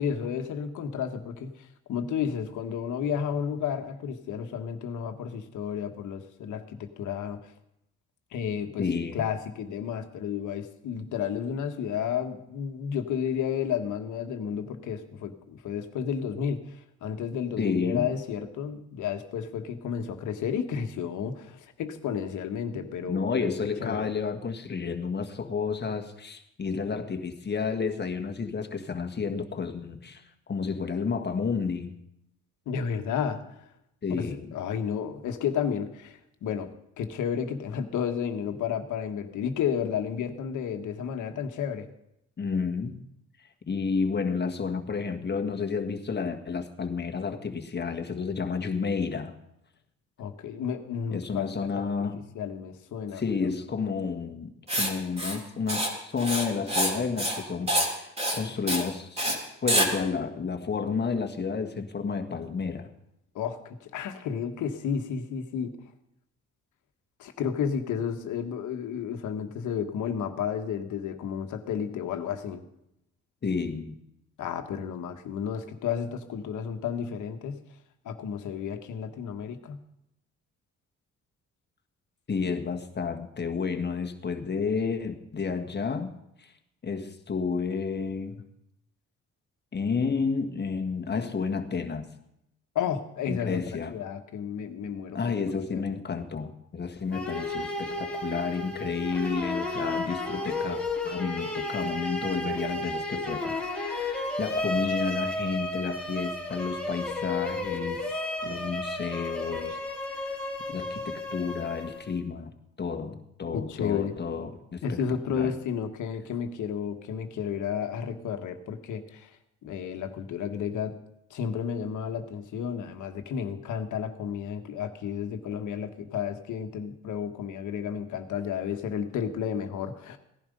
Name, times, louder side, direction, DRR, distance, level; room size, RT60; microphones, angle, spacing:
voice 1, 0.0-1.5 1.9-7.4 8.3-8.8 9.1-16.7 17.0-23.2 23.8-24.1 32.7-33.4 34.1-41.9 50.2-51.5 51.7-52.1 52.3-53.5 63.3-65.7 67.2-72.6 74.4-77.6 78.0-79.8 92.7-95.2 95.7-95.8 113.5-114.1 114.8-119.3 119.6-120.9 121.3-130.2, left 7 dB, 80° left, 6 dB, 1.5 m, -32 dB
voice 2, 8.8-9.3 17.6-18.1 23.1-30.2 30.5-31.9 34.0-34.5 42.4-43.0 43.7-49.4 51.1-52.2 53.1-57.7 58.0-62.9 73.4-74.0 82.3-86.1 86.4-86.5 86.8-88.4 89.7-92.1 93.3-94.0 95.1-108.0 108.4-109.8 110.2-110.4 110.7-112.5 112.8-115.0 115.3-115.6, left 5 dB, 35° left, 5 dB, 1.7 m, -31 dB
Writing, 54.7-54.9 55.2-55.4 55.7-55.9 56.2-56.9 57.2-57.4 57.7-57.9 58.2-58.4 58.7-58.8 59.2-59.3 59.7-59.9, equal, 20° right, 3.5 m, -26 dB
sound 1, 97.1-112.2, left 2 dB, 5° left, 3.3 m, -32 dB
17.0 x 11.0 x 5.3 m, 0.82 s
cardioid pair, 90°, 30 cm